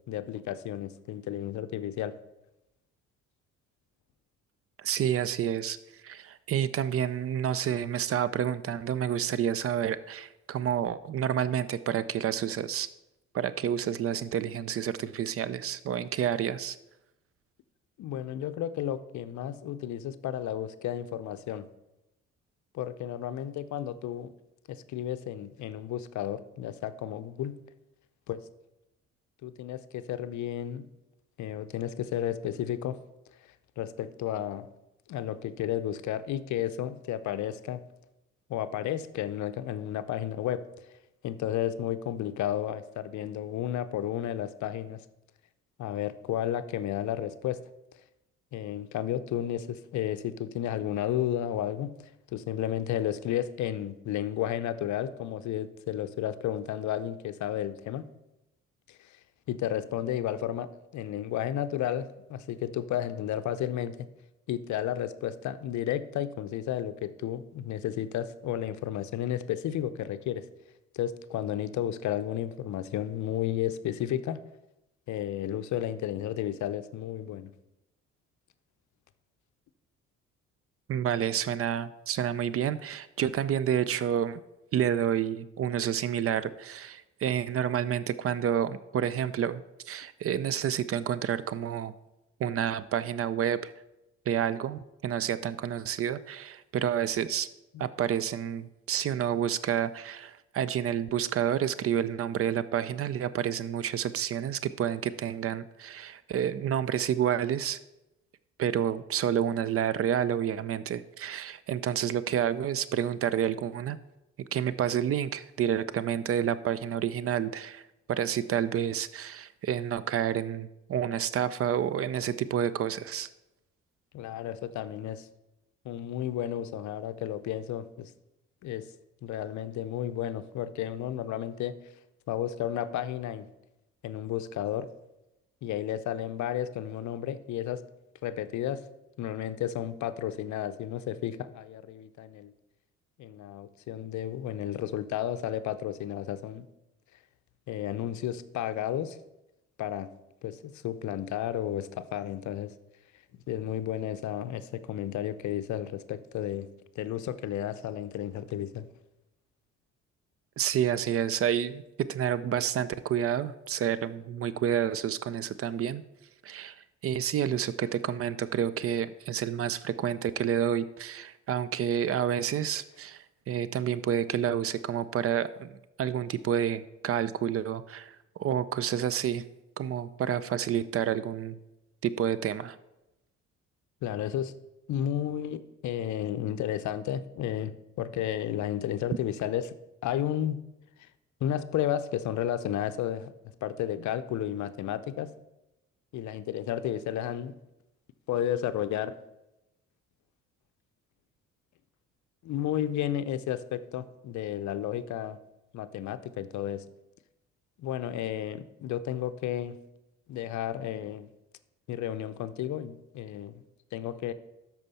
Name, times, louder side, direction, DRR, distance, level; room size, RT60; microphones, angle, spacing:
voice 1, 0.1-2.1 18.0-21.7 22.7-24.3 24.7-27.5 28.3-28.4 29.4-30.9 31.4-33.0 33.8-34.7 35.1-37.8 38.5-40.6 41.2-45.0 45.8-47.6 48.5-51.9 52.3-58.1 58.9-59.0 59.5-64.0 64.5-70.4 70.9-74.4 75.1-77.5 97.7-97.9 124.1-125.3 125.8-128.1 128.6-128.8 129.2-131.7 132.3-133.5 134.0-134.9 135.6-137.8 138.2-138.8 139.2-142.5 143.2-146.7 147.7-149.2 149.8-150.1 150.4-152.7 153.5-156.7 157.0-158.9 184.0-184.5 184.9-189.8 190.0-190.6 191.4-193.3 193.6-195.3 196.1-197.5 198.3-199.2 202.4-205.4 205.7-206.8 207.8-209.8 210.3-211.3 211.9-213.5 213.9-214.3, left 11 dB, 55° left, 13 dB, 0.6 m, -32 dB
voice 2, 4.8-5.8 6.0-12.9 13.3-16.8 80.9-84.4 84.7-91.9 92.4-93.7 94.3-97.5 97.8-107.8 108.6-114.0 114.5-117.8 118.1-123.3 160.6-161.8 162.1-166.0 166.4-179.4 179.8-181.6 182.0-182.8, right 9 dB, 40° right, 16 dB, 0.4 m, -29 dB
12.5 x 4.5 x 4.1 m, 0.93 s
hypercardioid pair, 50°, 36 cm